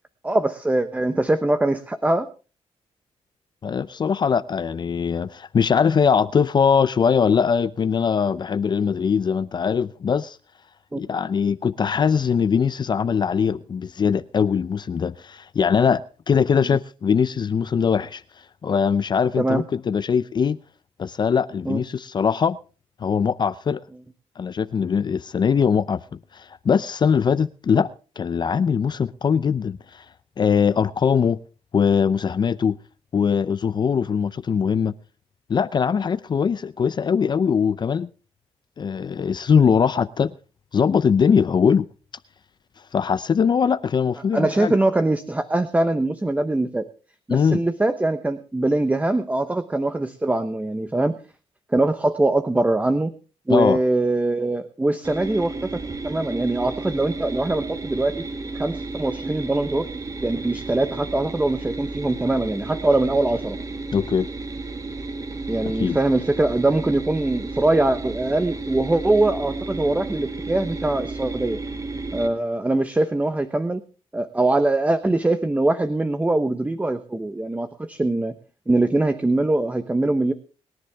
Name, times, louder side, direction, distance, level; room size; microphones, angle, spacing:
voice 1, 0.2-2.3 10.9-11.0 16.6-16.8 19.4-19.6 21.7-21.8 27.7-27.8 44.3-46.9 47.3-51.2 51.7-53.1 53.5-58.2 58.5-59.9 60.2-63.6 65.5-71.6 72.1-73.8 74.1-78.3 78.7-80.3, right 2 dB, 15° right, 1.0 m, -22 dB
voice 2, 3.6-10.4 10.9-18.2 18.6-20.6 21.0-22.6 23.0-23.8 24.4-26.0 26.3-27.9 28.2-30.1 30.4-31.4 31.7-32.8 33.1-34.9 35.5-38.1 38.8-40.3 40.7-41.9 42.9-44.8 47.3-47.6 53.5-53.8 63.9-64.3 65.8-66.0, left 6 dB, 40° left, 0.6 m, -21 dB
sound 1, 55.0-72.3, right 3 dB, 30° right, 2.3 m, -33 dB
25.0 x 10.5 x 3.5 m
cardioid pair, 100°, 11 cm